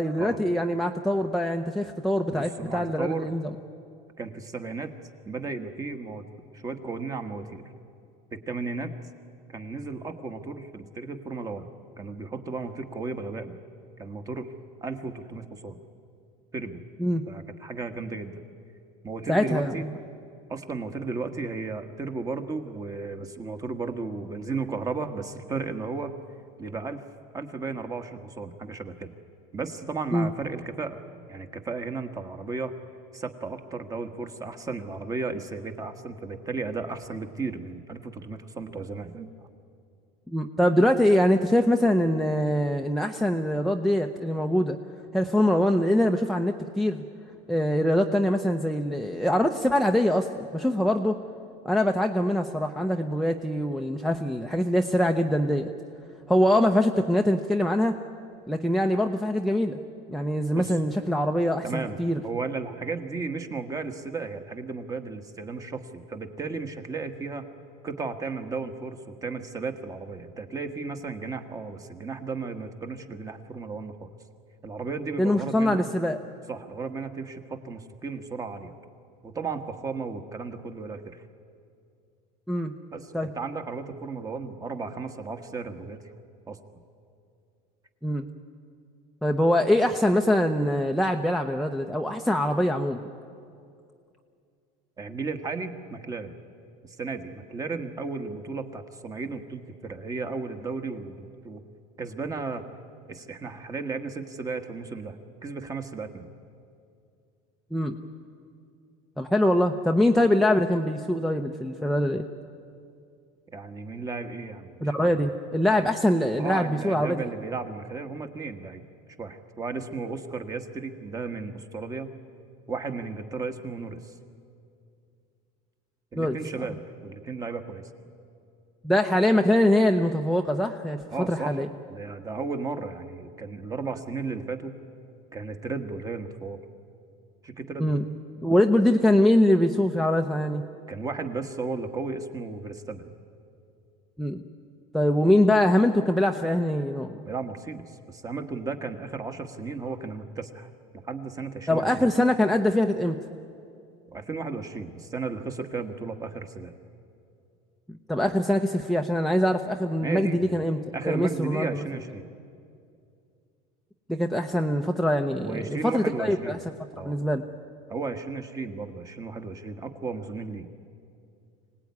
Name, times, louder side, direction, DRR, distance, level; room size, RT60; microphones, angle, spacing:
voice 1, 0.0-3.5 17.0-17.2 19.3-19.7 30.1-30.3 40.3-44.8 45.1-47.0 47.5-51.2 51.6-55.7 56.3-57.9 58.5-59.8 60.1-62.2 75.2-76.2 82.5-82.7 83.1-83.3 88.0-88.3 89.2-93.0 107.7-108.0 109.2-112.3 114.8-117.3 126.2-126.4 128.8-131.0 131.3-131.7 137.8-138.1 138.4-140.6 144.2-144.4 144.9-147.2 151.7-153.2 158.1-160.8 161.0-161.8 164.1-166.6 167.0-167.4, left 1 dB, ahead, 4 dB, 0.7 m, -23 dB
voice 2, 2.3-3.3 4.2-4.9 5.3-6.2 6.5-7.6 8.3-8.9 9.5-11.7 12.0-13.6 14.0-14.5 14.8-15.8 16.5-16.8 17.3-18.4 19.0-19.8 20.5-26.1 26.6-27.0 27.3-29.1 29.5-31.0 31.3-32.7 33.1-39.5 60.5-60.8 61.6-62.0 62.2-67.5 67.8-74.1 74.6-75.8 76.5-78.7 79.2-81.2 82.9-86.0 86.5-86.6 95.0-96.4 96.8-101.6 102.0-102.6 103.1-105.2 105.4-106.3 113.5-115.2 115.7-115.8 116.4-118.8 119.2-122.1 122.7-124.1 126.1-127.9 131.1-131.6 131.9-134.8 135.3-136.6 137.4-138.0 140.9-143.1 147.2-150.7 151.0-152.1 154.1-156.7 160.0-160.6 160.9-162.2 165.4-166.6 167.0-167.2 167.9-170.7, right 4 dB, 20° right, 8 dB, 1.4 m, -34 dB
25.0 x 18.0 x 9.6 m, 2.4 s
cardioid pair, 145°, 17 cm